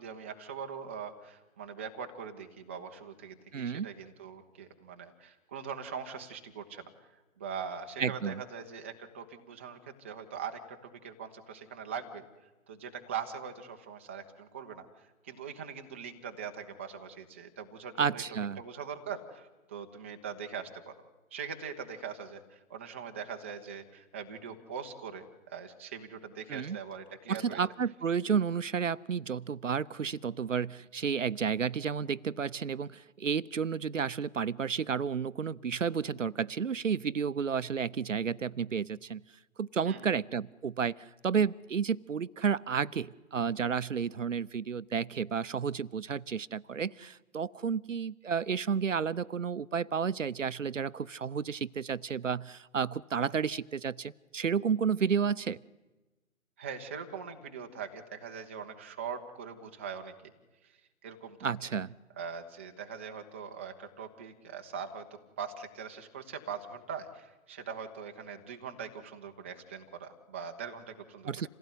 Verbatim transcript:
যে আমি একশো বারও আ মানে ব্যাকওয়ার্ড করে দেখি বা আবার শুরু থেকে দেখি হুম। সেটা কিন্তু কে মানে কোন ধরনের সমস্যার সৃষ্টি করছে না। বা সেখানে একদম। দেখা যায় যে একটা টপিক বোঝানোর ক্ষেত্রে হয়তো আরেকটা টপিকের কনসেপ্টটা সেখানে লাগবে। তো যেটা ক্লাসে হয়তো সবসময় স্যার এক্সপ্লেইন করবে না। কিন্তু ঐখানে কিন্তু লিঙ্কটা দেয়া থাকে পাশাপাশি যে এটা বুঝার জন্য এই আচ্ছা। টপিকটা বোঝা দরকার। তো তুমি এটা দেখে আসতে পারো। সেক্ষেত্রে এটা দেখে আসা যায়। অনেক সময় দেখা যায় যে অ্যা ভিডিও পজ করে আ সেই ভিডিওটা দেখে হুম। আসলে আবার এটা ক্লিয়ার অর্থাৎ হয়ে যায়। আপনার প্রয়োজন অনুসারে আপনি যতবার খুশি ততবার সেই এক জায়গাটি যেমন দেখতে পারছেন এবং এর জন্য যদি আসলে পারিপার্শ্বিক আরো অন্য কোনো বিষয় বোঝার দরকার ছিল, সেই ভিডিওগুলো আসলে একই জায়গাতে আপনি পেয়ে যাচ্ছেন। খুব হুম, চমৎকার একটা উপায়। তবে এই যে পরীক্ষার আগে আ যারা আসলে এই ধরনের ভিডিও দেখে বা সহজে বোঝার চেষ্টা করে, তখন কি আ এর সঙ্গে আলাদা কোনো উপায় পাওয়া যায় যে আসলে যারা খুব সহজে শিখতে চাচ্ছে বা আ খুব তাড়াতাড়ি শিখতে চাচ্ছে, সেরকম কোনো ভিডিও আছে? হ্যাঁ, সেরকম অনেক ভিডিও থাকে। দেখা যায় যে অনেক শর্ট করে বোঝায় অনেকেই। এরকম থাকে। আচ্ছা। আ যে দেখা যায় হয়তো আ একটা টপিক আ স্যার হয়তো পাঁচ লেকচারে শেষ করেছে পাঁচ ঘন্টায়। সেটা হয়তো এখানে দুই ঘন্টায় খুব সুন্দর করে এক্সপ্লেইন করা বা দেড় ঘন্টায় খুব সুন্দর করে অর্থাৎ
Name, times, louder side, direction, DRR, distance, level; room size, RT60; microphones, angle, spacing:
voice 1, 0.0-7.1 7.4-12.2 12.7-18.2 18.6-20.9 21.3-27.6 39.9-40.0 56.6-60.1 60.6-60.8 61.0-61.5 62.2-71.5, right 6 dB, 10° right, 5 dB, 0.7 m, -42 dB
voice 2, 3.5-3.9 8.0-8.4 18.0-18.6 26.5-26.8 27.3-39.2 39.6-55.6 61.4-61.9 71.3-71.5, right 6 dB, 65° right, 20 dB, 0.7 m, -31 dB
27.0 x 16.5 x 9.7 m, 1.1 s
figure-of-eight pair, 145°, 42 cm